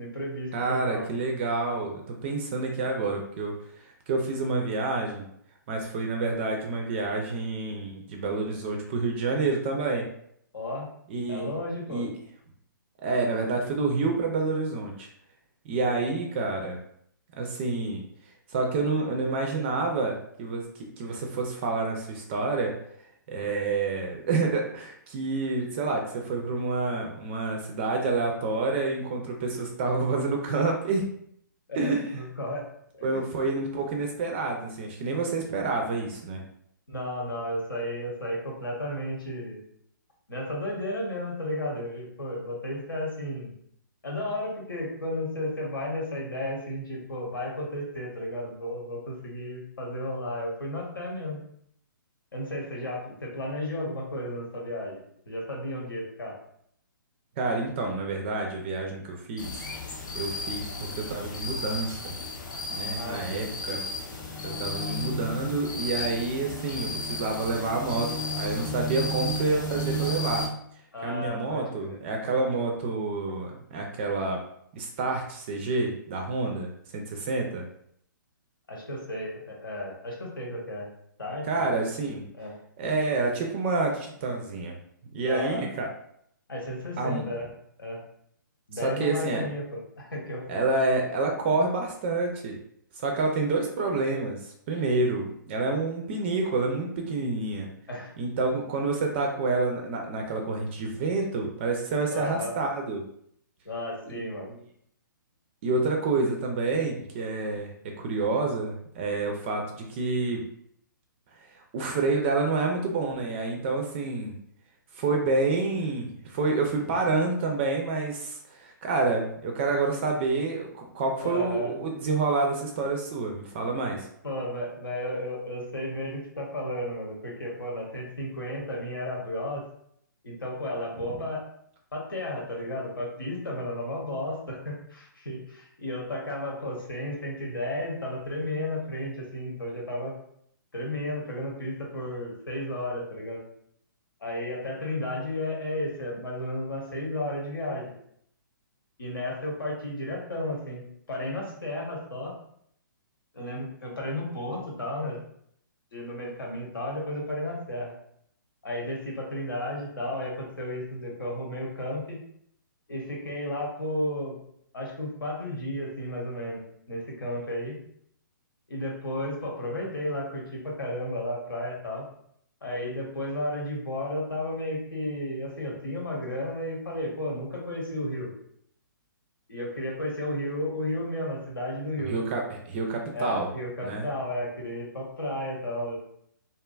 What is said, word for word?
Imprevisto Cara, que total. legal. Eu tô pensando aqui agora, porque eu, porque eu fiz uma viagem, mas foi na verdade uma viagem de Belo Horizonte pro Rio de Janeiro também. Ó, é E, longe, pô. e é, na verdade foi do Rio para Belo Horizonte. E aí, cara, assim, só que eu não, eu não imaginava que você, que, que você fosse falar na sua história, é, que, sei lá, que você foi para uma, uma cidade aleatória e encontrou pessoas que estavam fazendo camping. É, no corre. Foi, foi um pouco inesperado, assim, acho que nem você esperava isso, né? Não, não, eu saí, eu saí completamente nessa doideira mesmo, tá ligado? Eu, digo, pô, eu botei esse cara assim. É da hora porque quando você, você vai nessa ideia assim, tipo, vai acontecer, tá ligado? Vou, vou conseguir fazer rolar. Eu fui na fé mesmo. Eu não sei se você já você planejou alguma coisa na sua viagem. Você já sabia onde ia ficar. Cara, então, na verdade, a viagem que eu fiz, eu fiz porque eu tava de mudança, né? Na Ah, época, eu tava me mudando e aí, assim, eu precisava levar a moto. Aí eu não sabia como que eu ia fazer pra levar. A minha ah, pode moto crer. é aquela moto, é aquela Start C G da Honda cento e sessenta. Acho que eu sei. É, é, acho que eu sei qual que é. Start, Cara, C G. assim, É. é tipo uma Titanzinha. E aí, Aham. cara, Aí cento e sessenta, a, é. É. só Bem que menor assim, que a minha, é, pô. Que eu fui. ela, é, ela corre bastante. Só que ela tem dois problemas. Primeiro, ela é um pinico, ela é muito pequenininha. Então, quando você tá com ela na, naquela corrente de vento, parece que você vai ser Aham. arrastado. Ah, sim, mano. E, e outra coisa também, que é, é curiosa, é o fato de que o freio dela não é muito bom, né? Aí, então, assim, foi bem. Foi, eu fui parando também, mas, cara, eu quero agora saber qual que foi o, Aham. o desenrolar dessa história sua. Me fala mais. Pô, mas, mas eu, eu, eu sei bem do que você tá falando, mano. Porque, pô, na cento e cinquenta a minha era Bros. Então, pô, ela é boa pra, pra terra, tá ligado? Pra pista, mano, ela é uma bosta. E, e eu tacava, pô, cem, cento e dez, tava tremendo a frente, assim. Então já tava tremendo, pegando pista por seis horas, tá ligado? Aí até Trindade é, é esse, é mais ou menos umas seis horas de viagem. E nessa eu parti diretão, assim. Parei nas serras só. Eu lembro, eu parei no posto e tal, né? de- No meio do caminho e tal, e depois eu parei na serra. Aí desci pra Trindade e tal, aí aconteceu isso, depois eu arrumei o camp e fiquei lá por, acho que uns quatro dias, assim, mais ou menos, nesse camp aí. E depois, pô, aproveitei lá, curti pra caramba lá a praia e tal. Aí depois, na hora de ir embora, eu tava meio que, assim, eu tinha uma grana e falei, pô, nunca conheci o Rio. E eu queria conhecer o Rio, o Rio mesmo, a cidade do Rio. Rio, Cap, Rio É, o Rio Capital, né? Capital, é, queria ir pra praia e tal.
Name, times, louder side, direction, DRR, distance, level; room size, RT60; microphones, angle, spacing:
voice 1, 0.0-1.1 10.5-10.9 11.3-12.1 15.8-16.0 31.7-32.6 32.9-33.2 36.9-39.6 40.3-43.5 44.0-51.4 52.3-55.0 55.3-56.4 62.9-63.5 70.9-72.0 78.7-80.9 81.2-81.6 82.3-82.5 85.3-85.7 86.5-87.5 87.8-88.0 88.7-90.6 97.9-98.1 102.1-102.6 103.6-104.5 116.9-117.0 121.2-121.7 124.2-129.6 130.2-131.4 131.9-140.1 140.7-143.4 144.2-147.9 149.0-150.8 151.1-152.3 153.3-155.2 155.9-157.9 158.6-162.2 162.9-164.4 164.7-166.6 166.9-167.8 168.7-172.0 172.6-178.3 179.5-182.2 183.1-186.0, left 1 dB, 85° left, -2 dB, 1.0 m, -33 dB
voice 2, 0.5-3.5 3.8-5.3 5.7-10.0 11.1-11.5 11.9-12.1 13.0-15.1 15.7-16.8 17.4-18.0 18.5-22.8 23.3-31.0 31.7-32.0 33.0-36.4 57.4-59.6 60.1-62.1 62.7-63.8 64.4-70.4 71.0-74.4 74.7-77.6 81.4-82.2 82.8-84.8 85.1-85.9 87.0-87.2 88.8-89.4 90.5-92.6 93.0-97.7 98.2-103.0 104.5-104.6 105.6-110.4 111.7-114.3 114.9-124.1 131.1-131.2 182.0-183.5 183.8-184.1, right 3 dB, 35° right, 1 dB, 0.4 m, -28 dB
sound 1, 59.4-70.5, left 1 dB, 65° left, 0.6 m, -33 dB
2.6 x 2.2 x 2.3 m, 0.69 s
hypercardioid pair, 140°, 11 cm